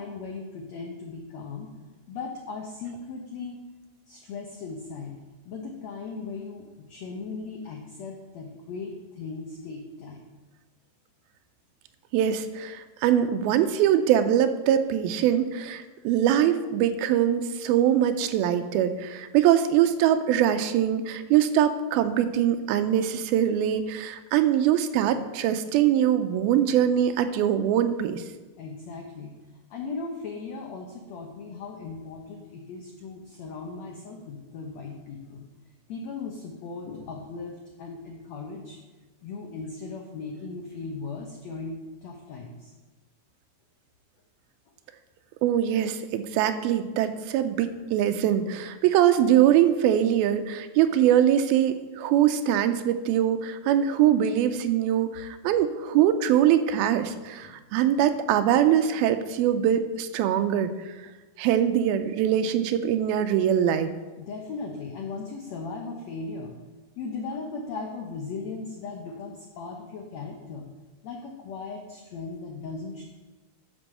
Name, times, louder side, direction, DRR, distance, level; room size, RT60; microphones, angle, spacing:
voice 1, 0.0-1.7 2.1-3.6 4.1-5.2 5.4-10.2 25.0-25.1 28.6-29.4 29.7-35.5 35.9-38.8 39.2-42.7 48.2-48.3 57.4-57.6 64.2-66.5 67.0-70.7 71.0-73.0, left 4 dB, 80° left, 1 dB, 1.5 m, -37 dB
voice 2, 12.1-28.2 45.4-60.7 61.4-63.9, right 10 dB, 80° right, 9 dB, 2.4 m, -23 dB
10.5 x 5.4 x 6.6 m, 1.2 s
omnidirectional pair, 4.5 m